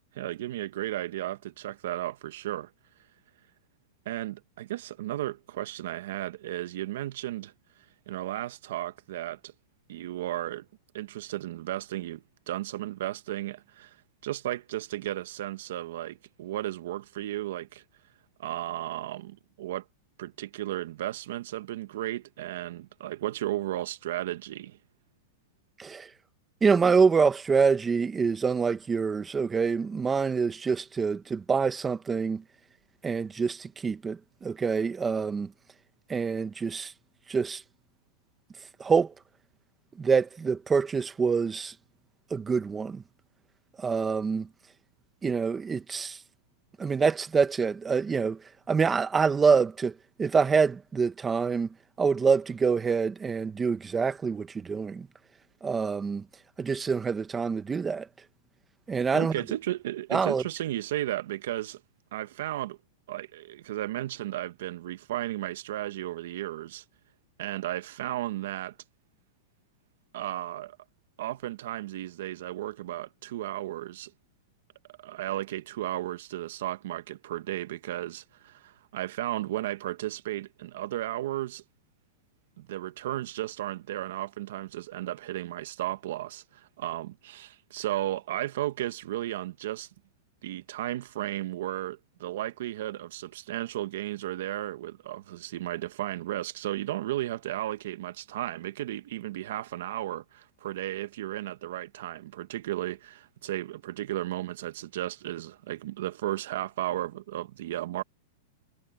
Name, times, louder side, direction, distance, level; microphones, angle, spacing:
voice 1, 0.1-2.7 4.0-7.5 8.1-9.5 9.9-10.6 10.9-14.0 14.2-17.8 18.4-19.8 20.2-24.8 59.1-61.8 62.1-62.8 63.1-66.8 67.4-68.7 70.1-70.8 71.2-74.1 75.0-81.6 82.6-89.9 90.4-108.0, right 14 dB, 65° right, 1.4 m, -34 dB
voice 2, 25.8-26.1 26.6-32.4 33.0-35.5 36.1-36.9 37.3-37.6 38.8-39.1 40.0-41.7 42.3-43.0 43.8-44.5 45.2-46.2 46.8-51.7 52.0-55.1 55.6-56.2 56.6-58.1 58.9-59.4 60.1-60.4, right 5 dB, 15° right, 1.5 m, -26 dB
supercardioid pair, 150°, 0 cm